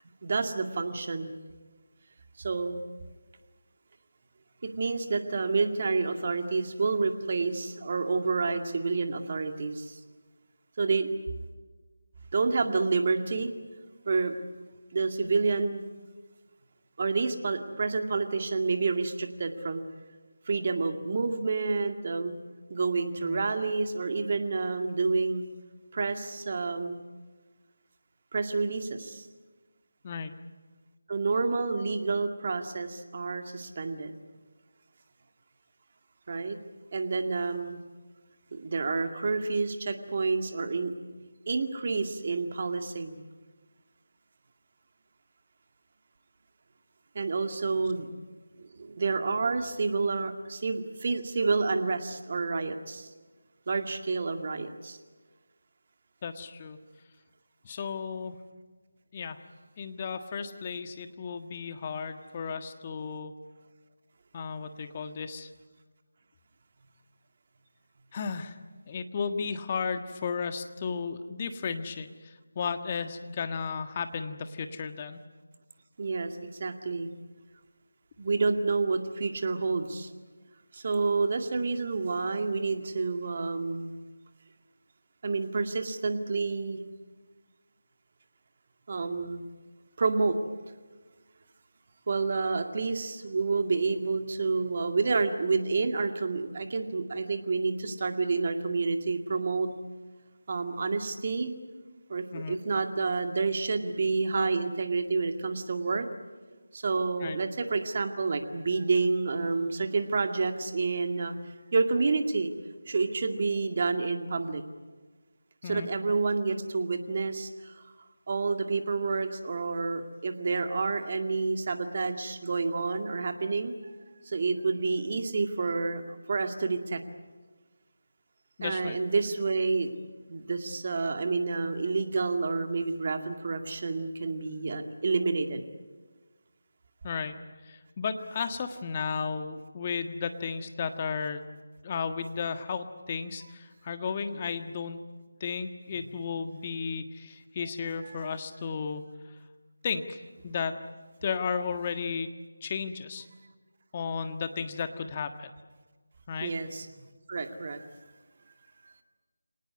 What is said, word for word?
That's the function. So it means that the military authorities will replace or override civilian authorities. So they don't have the liberty, or the civilian or these pol- present politicians may be restricted from freedom of movement, um, going to rallies, or even um, doing press um, press releases. Right. So normal legal process are suspended, right? And then um, there are curfews, checkpoints, or in, increase in policing, and also there are civil civ- civil unrest or riots, large scale of riots. That's true. So, yeah, in the first place, it will be hard for us to, uh, what they call this? It will be hard for us to differentiate what is gonna happen in the future then. Yes, exactly. We don't know what the future holds. So that's the reason why we need to, um, I mean, persistently promote. Well, uh, at least we will be able to uh, within our within our community. I can. I think we need to start within our community. Promote um, honesty, or if, if Mm-hmm. not, uh, there should be high integrity when it comes to work. So Right. let's say, for example, like bidding um, certain projects in uh, your community. So it should be done in public so that Mm-hmm. everyone gets to witness all the paperwork, or if there are any sabotage going on or happening. So it would be easy for for us to detect. That's Uh, right. in this way, this uh, I mean, uh, illegal or maybe graft and corruption can be uh, eliminated. All right. But as of now, with the things that are, uh, with the how things are going, I don't think it will be easier for us to think that there are already changes on the things that could happen, right? Yes, correct, correct.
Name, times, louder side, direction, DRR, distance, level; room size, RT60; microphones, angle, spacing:
voice 1, 0.2-1.3 2.4-2.8 4.6-10.0 10.8-11.1 12.3-13.5 14.1-14.4 14.9-15.8 17.0-19.8 20.5-22.3 22.7-25.5 25.9-27.0 28.3-29.2 31.1-34.1 36.3-36.6 36.9-37.8 38.5-40.9 41.5-43.2 47.1-48.1 48.6-53.1 53.7-55.0 76.0-76.3 76.6-77.1 78.2-80.1 80.7-83.9 85.2-86.9 88.9-89.4 90.0-90.4 92.1-99.7 100.5-101.5 102.1-106.1 106.7-111.3 111.7-112.5 112.9-114.6 115.6-117.7 118.3-123.7 124.3-127.0 128.6-129.9 130.3-135.6 145.9-146.0 148.0-148.3 156.4-156.9 157.3-157.9 158.8-158.9, right 4 dB, 40° right, 6 dB, 2.1 m, -29 dB
voice 2, 56.2-56.8 57.6-58.4 59.1-59.4 59.8-63.3 64.3-65.5 68.1-68.5 68.9-75.2 102.3-102.6 107.2-107.4 115.6-115.9 128.6-129.0 137.0-141.5 141.8-145.0 145.4-149.1 149.8-150.8 151.2-152.3 152.6-153.3 153.9-155.5 156.3-156.5, left 5 dB, 30° left, 8 dB, 1.5 m, -34 dB
26.5 x 19.0 x 9.6 m, 1.4 s
figure-of-eight pair, 165°, 0 cm